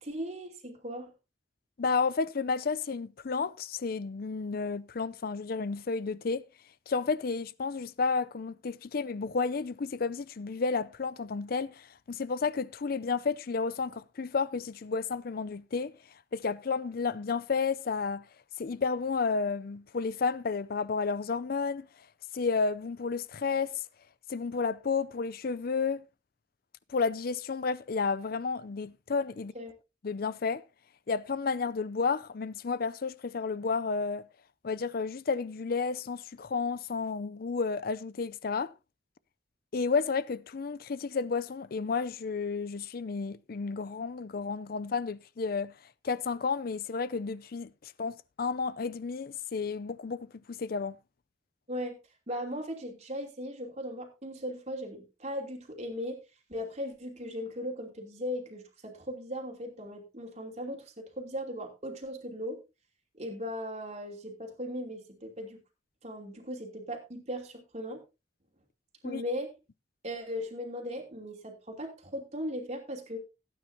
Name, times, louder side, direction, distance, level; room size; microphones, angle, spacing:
voice 1, 0.0-1.1 29.5-29.7 51.7-52.0 52.3-56.2 56.5-62.6 63.1-65.6 66.0-68.0 69.0-69.5 70.0-73.2, equal, 35° right, 2.9 m, -38 dB
voice 2, 1.8-6.4 6.9-15.9 16.3-18.2 18.6-21.9 22.3-23.8 24.3-26.0 26.9-29.5 30.0-30.6 31.1-34.2 34.6-38.7 39.7-45.7 46.0-51.0 69.0-69.2, left 4 dB, 55° left, 0.5 m, -31 dB
17.0 x 9.3 x 2.8 m
head